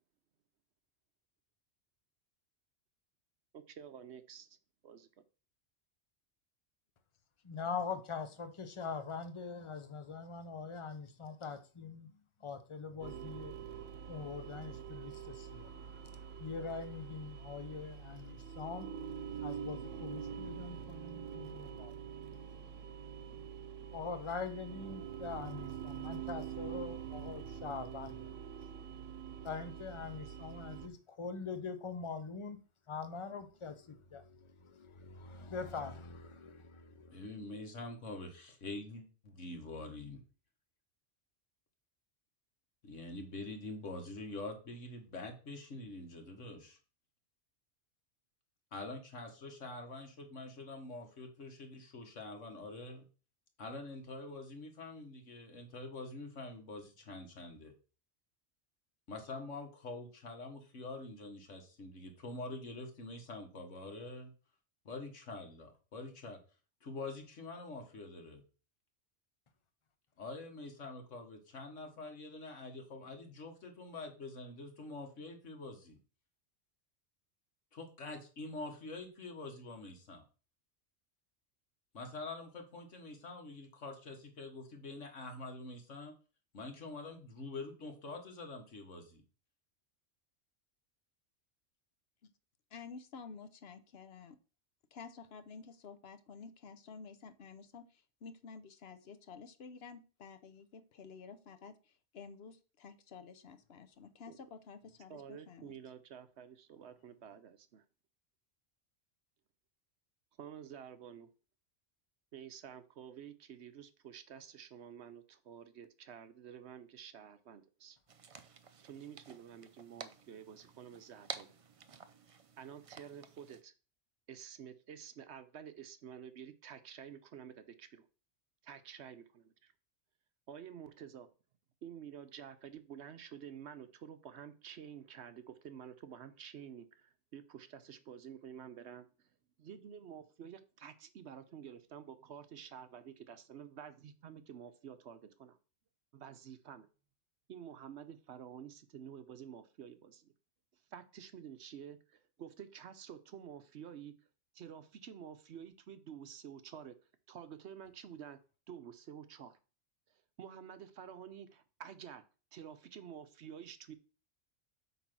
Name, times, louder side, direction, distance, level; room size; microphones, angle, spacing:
voice 1, 3.5-4.6 4.8-5.1 104.3-104.4 105.1-107.8 110.4-111.3 112.3-118.0 118.8-121.5 122.6-123.7 124.3-128.1 128.6-129.7 130.5-131.3 131.8-139.1 139.6-145.6 146.1-146.9 147.5-150.3 150.9-154.1 154.5-156.9 157.3-158.4 158.7-159.6 160.4-162.2 162.5-164.0, right 8 dB, 70° right, 1.0 m, -50 dB
voice 2, 7.4-13.5 14.1-18.9 19.4-21.9 23.9-28.3 29.4-32.6 32.9-37.2, left 5 dB, 30° left, 0.7 m, -43 dB
sound 1, 13.0-30.9, right 8 dB, 85° right, 1.1 m, -45 dB
voice 3, 37.1-40.2 42.8-46.8 48.7-53.1 53.6-57.7 59.1-64.3 64.9-66.4 66.8-68.4 70.2-76.0 77.7-80.2 81.9-86.1 86.5-89.2, left 2 dB, 90° left, 1.9 m, -46 dB
voice 4, 92.7-94.4 94.9-105.8, left 5 dB, 60° left, 1.0 m, -51 dB
sound 2, 118.1-123.6, right 6 dB, 50° right, 0.4 m, -51 dB
8.2 x 3.4 x 6.0 m
omnidirectional pair, 1.2 m